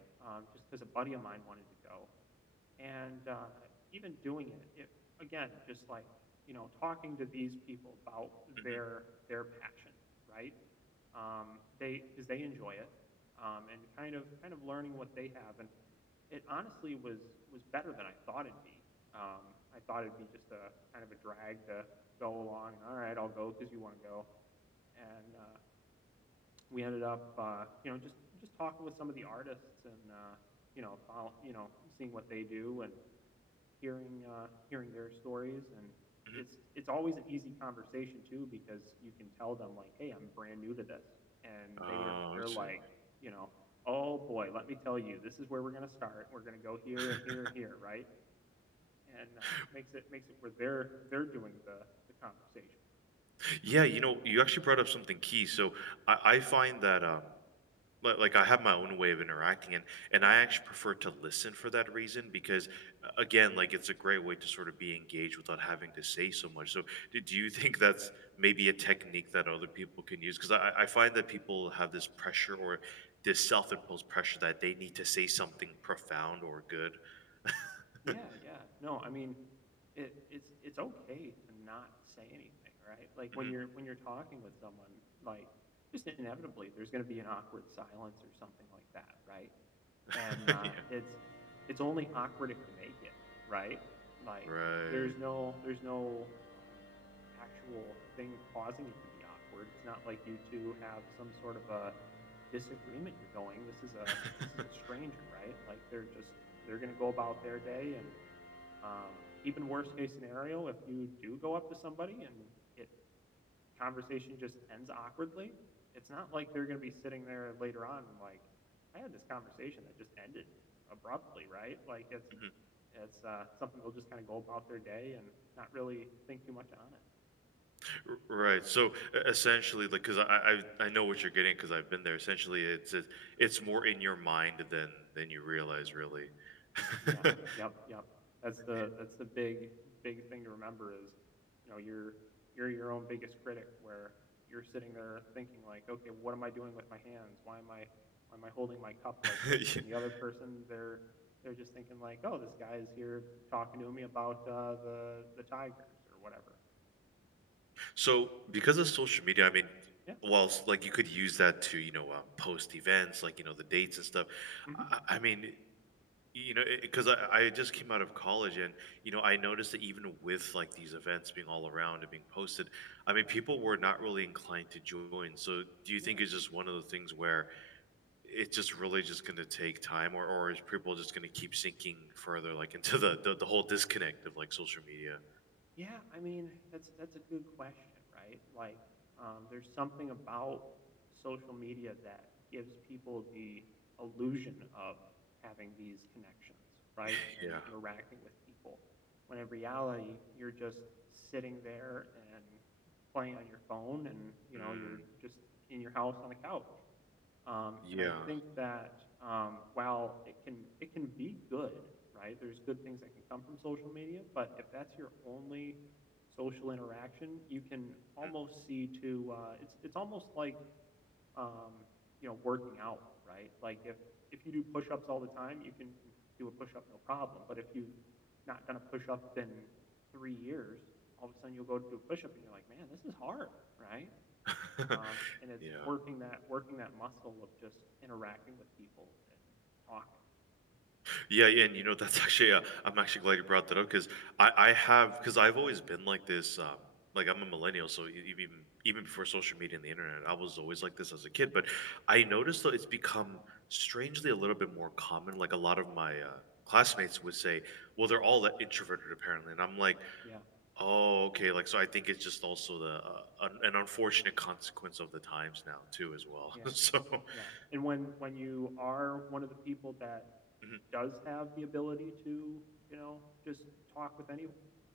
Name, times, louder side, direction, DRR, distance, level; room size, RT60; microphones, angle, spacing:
voice 1, 0.0-2.1 2.8-4.9 5.2-6.0 6.5-9.0 9.3-9.9 10.3-10.5 11.1-12.9 13.4-15.7 16.3-17.2 17.5-18.8 19.1-21.8 22.2-24.2 24.9-25.6 26.7-28.1 28.6-29.6 29.8-30.4 30.8-32.9 33.8-35.9 36.3-41.0 41.4-42.8 43.2-43.5 43.8-48.0 49.1-51.8 52.2-52.7 60.2-60.3 78.0-79.3 79.9-82.5 82.8-85.5 85.9-88.1 88.4-89.5 90.1-91.0 91.7-93.1 93.5-93.8 94.2-94.5 94.8-96.3 96.7-96.9 97.3-101.9 102.5-106.3 106.6-108.1 108.8-112.5 112.8-112.9 113.8-115.6 116.1-118.4 118.9-120.5 120.9-122.2 122.9-125.3 125.6-127.0 137.0-137.2 137.6-138.0 138.4-141.1 141.6-142.1 142.6-144.1 144.5-147.9 148.3-151.0 151.4-153.2 153.5-155.7 156.1-156.6 160.1-160.2 164.7-164.9 176.0-176.2 185.8-187.9 188.1-188.8 189.2-190.6 191.1-192.3 192.5-193.6 194.0-194.9 195.4-196.5 197.0-198.3 198.6-198.8 199.3-200.8 201.1-202.6 203.1-205.4 205.7-206.6 207.5-208.9 209.2-210.1 210.5-210.7 210.9-213.0 213.3-215.7 216.4-220.5 221.3-221.8 222.2-223.9 224.4-226.0 226.4-227.9 228.5-229.7 230.1-230.8 231.2-233.5 233.8-234.1 234.9-235.6 235.8-239.1 239.9-240.0 252.2-252.3 260.2-260.4 266.5-266.8 267.3-270.2 270.9-272.6 272.9-273.6 273.9-274.5, equal, 10° right, 3 dB, 1.4 m, -45 dB
voice 2, 41.8-42.6 47.0-47.2 49.4-49.7 53.4-57.3 58.0-68.1 68.4-77.2 77.4-77.8 83.4-83.5 90.1-90.6 94.4-95.0 104.0-104.3 122.4-122.5 127.8-137.6 149.2-149.8 157.8-159.7 160.2-165.5 166.3-177.7 178.3-185.2 197.1-197.7 204.6-205.0 207.8-208.3 234.5-235.9 241.0-246.8 247.1-260.3 260.8-267.0 267.3-267.6 270.6-270.8, right 6 dB, 80° right, 15 dB, 0.9 m, -33 dB
sound 1, 90.3-110.0, left 1 dB, 65° left, 3.7 m, -56 dB
28.0 x 20.0 x 8.1 m, 1.1 s
head